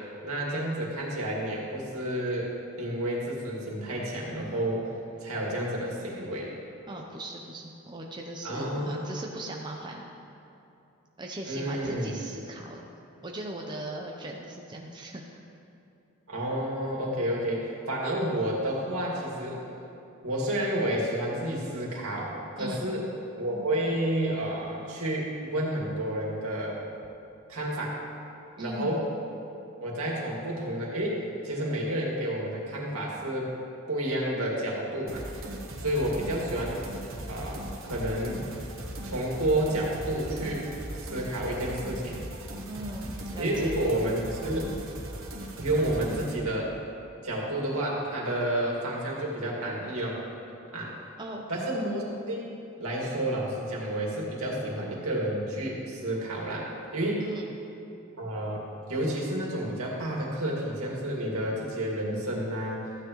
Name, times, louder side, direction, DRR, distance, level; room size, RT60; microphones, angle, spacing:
voice 1, 0.2-2.5 2.8-4.8 5.2-6.5 8.4-9.1 11.5-12.2 16.3-19.6 20.2-23.0 23.4-26.8 27.5-28.0 28.6-29.0 29.8-33.5 33.9-35.2 35.8-36.8 37.3-38.5 39.0-40.7 40.9-42.2 43.4-44.7 45.6-46.7 47.2-50.2 50.7-50.9 51.5-52.5 52.8-57.3 58.2-62.8, right 1 dB, 85° right, -3 dB, 2.1 m, -30 dB
voice 2, 6.9-10.1 11.2-12.9 13.2-15.4 22.6-22.9 28.6-29.0 42.7-43.8 51.2-51.5 57.2-57.6, right 1 dB, 20° right, 0 dB, 0.6 m, -39 dB
sound 1, 35.1-46.4, right 1 dB, 70° right, 1.3 m, -39 dB
13.5 x 9.3 x 3.1 m, 2.8 s
head